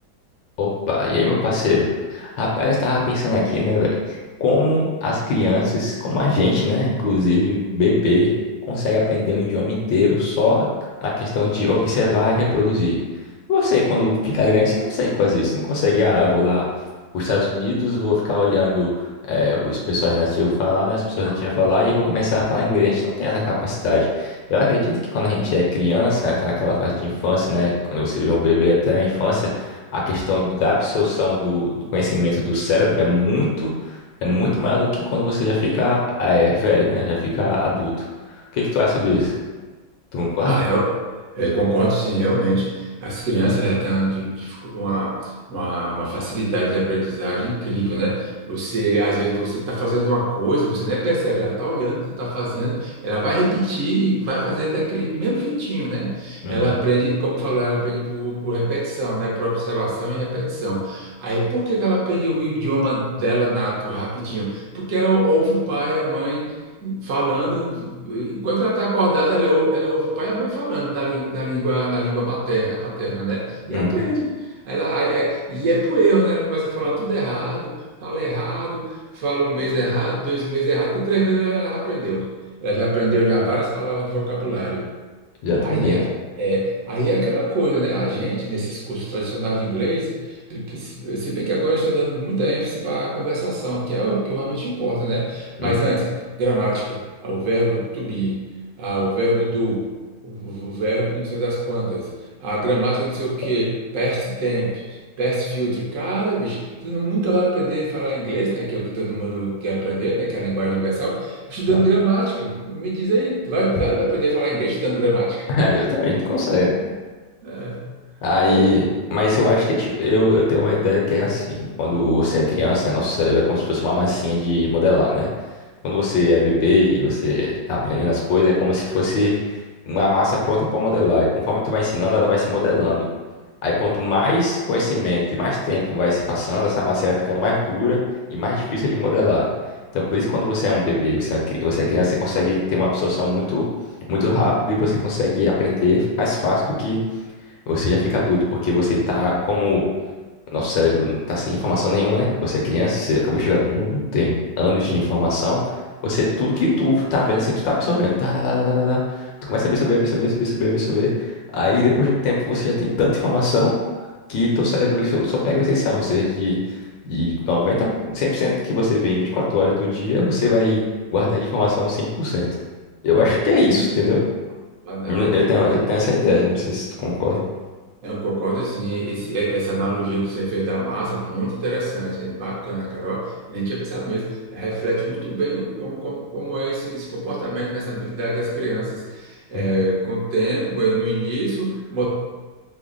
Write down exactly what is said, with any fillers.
Opa, e aí, meu parceiro? Rapaz, eu tava pensando aqui, né, velho? Como as crianças, como a gente, né, inclusive bebê, consegue aprender um idioma inteiro só na questão de observar e reproduzir. Você, quando fica grande, você consegue fazer isso. Você não consegue, ah, eu vou lá para os Estados Unidos, vou ficar olhando é, os pessoas nativos falar, né, as pessoas nativas falar e eu vou começar a falar inglês. Não tem essa capacidade. Eu acredito que quando a gente é criança, naquela fase de infância, né, quando você vê um bebê até a infância, a questão da absorção do, do conhecimento do cérebro é muito, é muito maior do que quando você já fica é, velho, né? Já fica adulto. O que que tu acha sobre isso? Tu concorda? Ah, eu, eu concordo sim, realmente. As crianças né, têm uma, uma, uma uma facilidade de aprendizagem incrível, né? Você, às vezes, você está fazendo uma coisa, você nem percebe, ela está olhando o que você está fazendo, ela vai repetir, vai fazer daquele mesmo jeitinho, né? Ela Uhum. aprende, como falar, ela aprende por, por repetição, né? Por observação e repetição. Aí, por que que ela aprendeu o idioma dela nato rapidinho? Porque ela ouve o pai e a mãe falando, enquanto ela está acordada, ela ouve, ela ouve o pai e a mãe falando na, lí- na língua, na língua materna, paterna, né? E Uhum. aprende. Ela, aí é- e é por erro, né? Começa a falar tudo errado, fala errado, fala um mês errado, dois meses errado, com três meses ela já aprendeu. Ela já aprendeu já várias palavras do vocabulário. Aí Exatamente. é, é, aí é aquela coisa, né? A gente, nesses cursos tradicionais de inglês, tem que se se vê que agora estou dando muita ênfase para a conversação, que é o que realmente importa, né? Mas Uhum. antes, gramática, o verbo to be, ah, o verbo do, o, o verbo não sei das quantas, a gramática não sei o quê, past tense, past future. Cara, bicho, você nunca vai aprender a falar inglês, né? Que é o que todo mundo quer aprender, né? Que é a linguagem universal, estudando gramática. Me diz aí, vai, vai aprender a falar inglês estudando gramática? Exatamente, consegue. Aí, mas eu acho que tipo, eu, eu tenho uma ideia que é assim, quando você é criança, nosso cérebro é como se fosse uma massinha de modelar, né? Quando você é bebê e você tá aprendendo as coisas, é como se fosse uma massa pronta para modelar. E conforme tu vai ensinando, ela vai se modelando. Aí quanto mais conhecimento e mais tempo vai se passando, essa massa vai ficando mais dura e mais difícil de modelar. Então por isso quando você é um bebê, você é uma cri- você é criança, você consegue ter uma absorção muito, muito rápida e você consegue aprender mais fácil do que você já fica adulto, porque você está como o nosso cérebro não está sem informação nenhuma, né? Você é criança, você acabou chegando, não tem anos de informação, você, tudo que tu tá vendo, você está absorvendo. Tá, tá, tá, tá, tá. Tu começa a absorver, absorver, absorver, absorver, absorver. Aí depois de um tempo você já tem tanta informação que teu cérebro só só pega essencial, ou seja, de, de noventa, cem por cento que você vê em vinte e quatro horas do dia, você vai guardar de informação cinco por cento. Eu acho que é isso, entendeu? Ah, Eu, eu, não. tenho, eu tenho essa ideia, não sei se tu concorda. Eu concordo assim, esse- é, essa analogia que você fez da massa foi muito interessante, é bacana, Carol. Nem tinha pensado mesmo. Reflete muito bem como, como- como é esse, esse comportamento, essa habilidade das crianças. É, com o tempo, no início,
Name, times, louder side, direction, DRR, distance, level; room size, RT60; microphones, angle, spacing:
voice 1, 0.6-8.3 8.7-10.6 11.0-13.0 13.5-16.6 17.1-18.9 19.3-38.0 38.5-39.3 40.1-40.6 56.4-56.7 73.7-73.9 85.4-86.0 95.6-95.8 115.5-116.7 118.2-118.9 119.1-125.3 125.8-129.3 129.9-133.0 133.6-138.0 138.3-139.5 139.9-143.6 144.1-147.0 147.7-149.8 150.5-155.7 156.0-163.7 164.3-166.8 167.0-170.8 171.1-172.5 173.0-174.2 175.1-177.4 189.5-189.6, left 3 dB, 75° left, -3 dB, 1.3 m, -20 dB
voice 2, 40.4-40.9 41.3-66.5 66.8-77.7 78.0-82.3 82.6-84.9 85.6-86.1 86.4-96.1 96.4-98.5 98.8-99.9 100.2-102.1 102.4-115.5 117.4-117.8 118.4-118.7 174.8-175.3 175.6-175.8 177.3-177.4 178.0-192.1, right 1 dB, 55° right, -5 dB, 0.9 m, -23 dB
3.2 x 2.1 x 3.6 m, 1.3 s
omnidirectional pair, 2.1 m